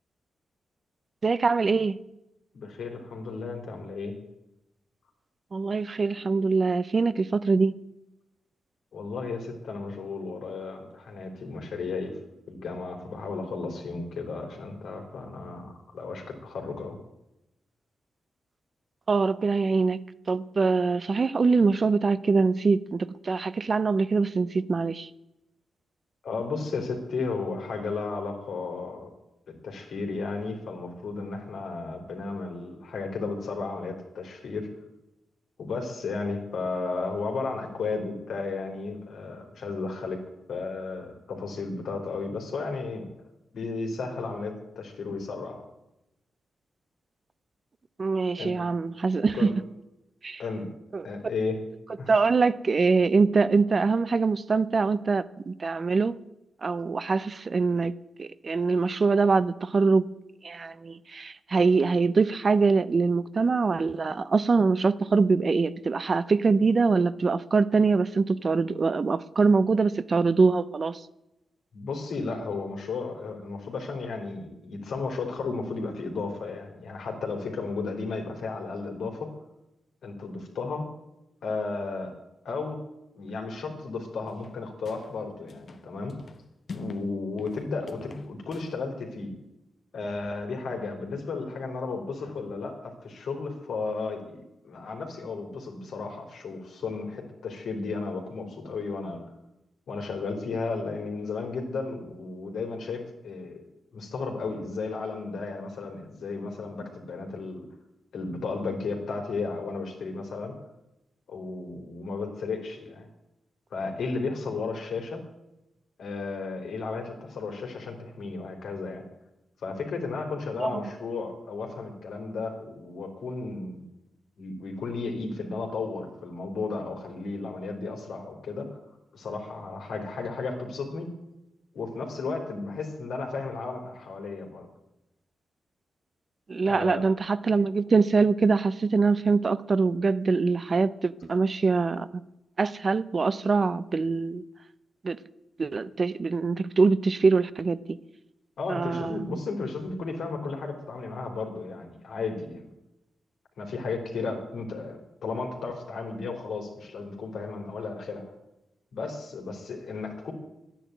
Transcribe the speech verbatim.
ازيك عامل ايه؟ بخير الحمد لله، انت عامله ايه؟ والله بخير الحمد لله. فينك الفترة دي؟ والله يا ست انا مشغول ورايا امتحاناتي ومشاريعي في الجامعه، فبحاول اخلص فيهم كده عشان انت عارفه انا على وشك التخرج اهو. اه، ربنا يعينك. طب آه، صحيح قولي المشروع بتاعك كده، نسيت. انت كنت حكيت لي عنه قبل كده بس نسيت، معلش. اه بص يا ستي، هو حاجه لها علاقه بالتشفير يعني، فالمفروض ان احنا بنعمل حاجه كده بتسرع عمليات التشفير وبس يعني. فهو عباره عن اكواد وبتاع يعني، آه، مش عايز ادخلك في التفاصيل بتاعته قوي، بس هو يعني بيسهل عمليات التشفير ويسرعها. ماشي يا انت عم حسن. أن... ايه. كنت اقول لك إيه، انت انت اهم حاجة مستمتع وانت بتعمله، او حاسس انك ان المشروع ده بعد التخرج يعني هي هيضيف حاجة للمجتمع، ولا اصلا مشروع التخرج بيبقى ايه؟ بتبقى ح- فكرة جديدة، ولا بتبقى افكار تانية بس انتوا بتعرضوا افكار موجودة بس بتعرضوها وخلاص؟ بصي، لا هو مشروع المفروض عشان يعني يتسمى مشروع تخرج المفروض يبقى فيه اضافه يعني يعني حتى لو فكره موجوده قديمه يبقى فيها على الاقل اضافه انت ضفتها. آه او يعني مش شرط ضفتها، ممكن اقتراح برضو يعني، تمام. وتبدا وتب... وتكون اشتغلت فيه. آه دي حاجه بالنسبه للحاجه ان انا بتبسط ولا لا في الشغل. ف عن نفسي اه بتبسط بصراحه في الشغل، خصوصا حته التشفير دي انا بكون مبسوط قوي وانا وانا شغال فيها، لاني من زمان جدا ودايما شايف إيه، مستغرب قوي ازاي العالم ده يعني. مثلا ازاي مثلا بكتب بيانات ال- البطاقه البنكيه بتاعتي وانا بشتري مثلا و- وما بتسرقش يعني. فايه اللي بيحصل ورا الشاشه؟ آه، ايه العمليات اللي بتحصل ورا الشاشه عشان تحميني وهكذا يعني. ففكره ان انا اكون شغال على اه، مشروع او افهم الكلام ده واكون ويكون لي ايد في ان انا اطور في الموضوع ده او اخلي العمليات دي اسرع او كده، بصراحه حاجه حاجه حاجه بتبسطني. وفي نفس الوقت بحس ان انا فاهم العالم حواليا برضه. لا لا، ده آه انت حتى لما جبت مثال وكده حسيت ان انا فهمت اكتر، وبجد الحياة بتبقى ماشية اسهل واسرع بال, بال... بالتش... بال... انت بتقول بالتشفير والحاجات دي. اه انت مش آه... بص، انت مش لازم تكوني فاهمه كل حاجه بتتعاملي معاها برضه يعني، عادي. احنا في حاجات كتيره انت طالما انت بتعرف تتعامل بيها وخلاص، مش لازم تكون فاهمها من اولها لاخرها. بس بس انك تكون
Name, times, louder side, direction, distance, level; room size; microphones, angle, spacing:
voice 1, 1.2-2.0 5.5-7.7 19.1-20.0 20.3-25.1 48.0-49.5 50.2-50.4 50.9-51.1 52.1-56.1 56.6-57.9 58.2-60.1 60.4-71.0 120.6-120.8 136.5-142.2 142.6-144.4 145.0-145.2 145.6-148.0 148.7-149.4, right 4 dB, 45° right, 0.6 m, -24 dB
voice 2, 2.5-4.1 8.9-12.2 12.5-17.0 26.2-29.1 29.6-34.7 35.6-40.2 40.5-43.1 43.5-45.7 48.4-48.5 49.3-49.5 50.4-50.7 51.0-51.6 52.0-52.1 71.7-79.3 80.0-80.9 81.4-82.2 82.5-82.8 83.1-86.1 86.7-89.3 89.9-99.2 99.9-103.6 103.9-107.7 108.1-110.6 111.3-113.1 113.7-115.2 116.0-119.0 119.6-123.9 124.4-128.8 129.1-131.1 131.7-134.7 136.6-137.0 148.6-152.7 153.6-158.2 158.9-160.3, left 4 dB, 85° left, 3.4 m, -34 dB
sound 1, 84.3-85.2 85.5-87.1 87.4-88.8, left 4 dB, 55° left, 1.1 m, -45 dB
11.5 x 10.0 x 9.3 m
cardioid pair, 80°, 0 cm